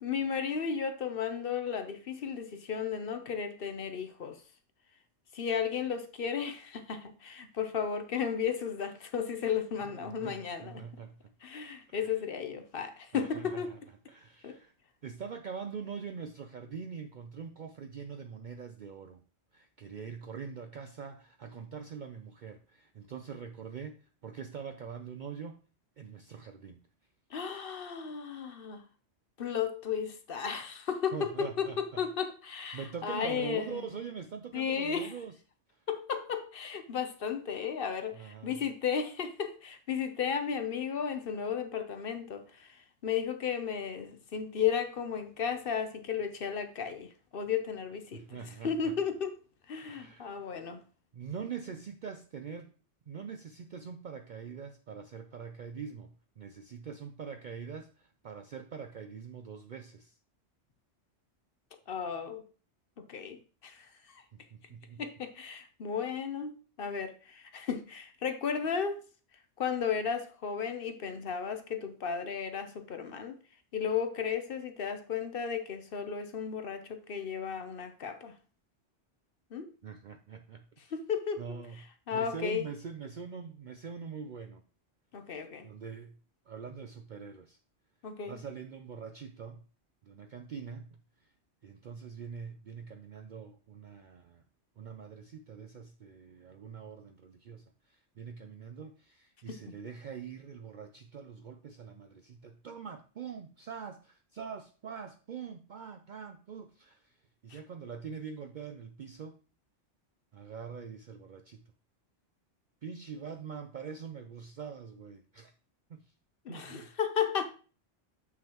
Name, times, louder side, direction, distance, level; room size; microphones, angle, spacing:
voice 1, 0.0-4.4 5.3-10.8 11.4-13.7 14.4-14.6 27.3-28.8 29.4-33.8 34.5-35.1 35.9-48.4 48.6-49.3 49.7-50.8 61.9-62.5 63.1-64.2 65.0-69.0 69.6-73.3 73.7-78.3 79.5-79.7 80.9-81.6 82.1-82.7 85.1-85.7 88.0-88.4 99.5-99.6 107.5-107.6 116.5-117.4, left 7 dB, 55° left, 0.8 m, -34 dB
voice 2, 9.8-11.3 11.9-12.2 13.1-13.8 14.1-14.7 15.0-19.2 19.5-24.0 24.2-25.6 26.0-26.8 31.1-32.0 32.7-35.3 35.7-35.8 38.1-38.6 48.1-48.9 49.8-50.5 51.1-52.7 53.1-60.2 64.3-65.0 79.8-80.6 81.4-81.8 82.1-84.6 85.6-86.2 86.5-87.6 88.3-89.6 90.0-90.9 91.2-91.3 91.6-94.4 94.8-107.1 107.4-109.4 110.3-111.6 112.8-115.5 115.9-116.1 116.5-116.9, right 6 dB, 60° right, 0.5 m, -43 dB
7.3 x 6.0 x 2.9 m
omnidirectional pair, 1.2 m